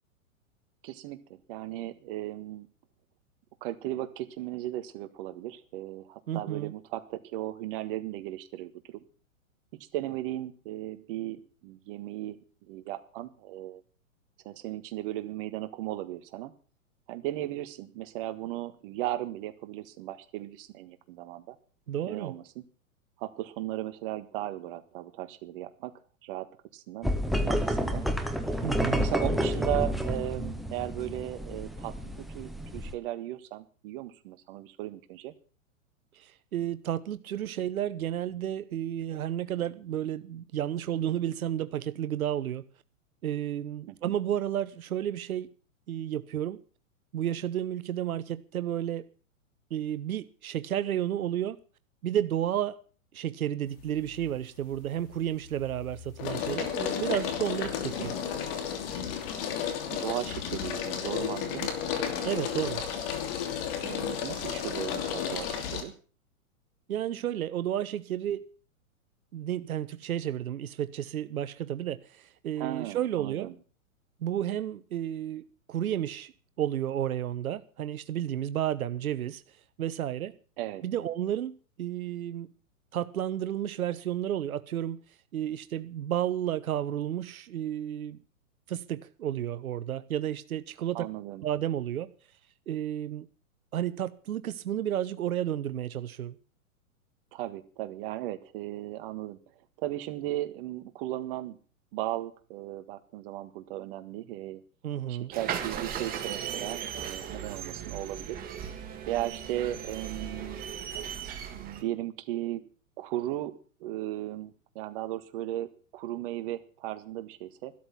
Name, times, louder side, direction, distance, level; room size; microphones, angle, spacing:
voice 1, 0.8-2.7 3.6-9.0 9.8-13.8 14.4-16.5 17.1-21.6 22.1-22.6 23.2-25.9 26.2-27.1 27.4-28.1 29.0-35.3 43.9-44.1 57.9-58.1 59.9-61.7 63.8-65.9 72.6-73.5 80.6-80.8 90.9-91.4 97.3-99.4 99.8-101.6 101.9-104.6 105.1-108.4 109.1-110.7 111.5-112.6 113.0-113.5 113.8-117.7, right 14 dB, 40° right, 1.5 m, -36 dB
voice 2, 6.3-6.7 21.9-22.3 28.6-29.1 36.1-42.6 43.2-45.5 45.9-46.6 47.1-49.1 49.7-51.6 52.0-52.8 53.1-58.2 62.2-62.8 66.9-68.5 69.3-73.5 74.2-76.3 76.6-79.4 79.8-80.3 80.8-82.5 82.9-85.0 85.3-88.2 88.7-91.1 91.4-92.1 92.7-93.3 93.7-96.4 104.8-105.3, right 11 dB, 85° right, 1.0 m, -32 dB
sound 1, 27.0-32.9, equal, ahead, 0.8 m, -30 dB
sound 2, 53.8-54.3 54.7-65.8, left 8 dB, 40° left, 3.0 m, -33 dB
sound 3, 105.3-111.8, right 8 dB, 20° right, 1.9 m, -37 dB
14.0 x 12.5 x 5.8 m
hypercardioid pair, 145°, 42 cm